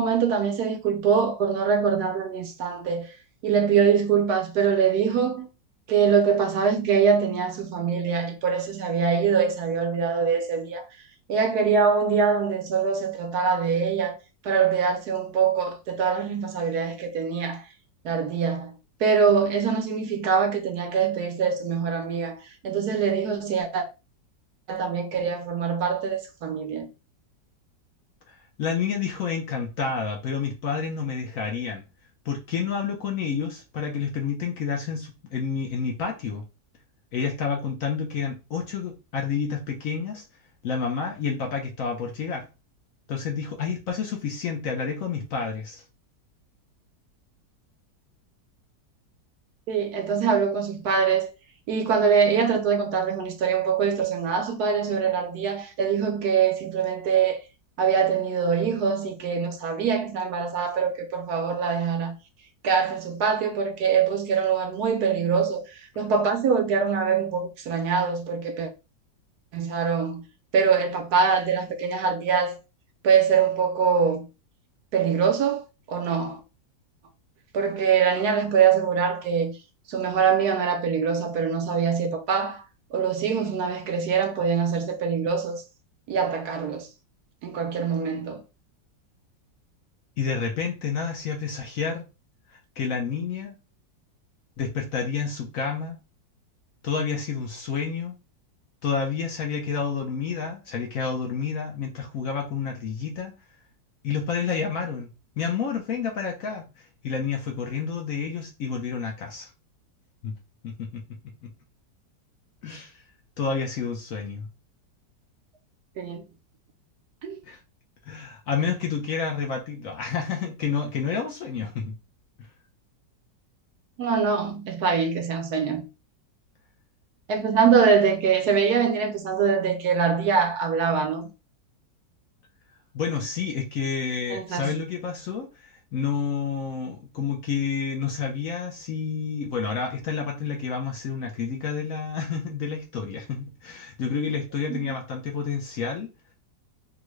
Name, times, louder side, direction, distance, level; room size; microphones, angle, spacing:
voice 1, 0.0-3.1 3.4-5.5 5.9-10.8 11.3-14.2 14.4-17.6 18.0-18.7 19.0-22.4 22.6-23.8 24.7-26.9 49.7-51.3 51.7-57.4 57.8-62.1 62.6-65.6 66.0-68.7 69.5-70.2 70.5-72.6 73.0-74.3 74.9-76.4 77.5-79.6 79.9-82.6 82.9-85.6 86.1-86.9 87.4-88.4 116.0-116.2 117.2-117.4 124.0-125.8 127.3-131.3 134.3-134.7 144.7-144.9, right 6 dB, 70° right, 1.1 m, -23 dB
voice 2, 28.3-31.8 32.2-36.4 37.1-40.2 40.6-42.5 43.1-45.8 90.2-92.0 92.5-93.6 94.6-96.0 96.8-98.1 98.8-103.3 104.0-105.1 105.4-109.5 110.2-110.3 110.6-111.0 111.4-111.5 112.6-113.0 113.4-114.5 117.4-117.6 118.1-121.9 132.9-146.1, left 6 dB, 60° left, 0.9 m, -29 dB
3.7 x 2.2 x 3.1 m
omnidirectional pair, 1.9 m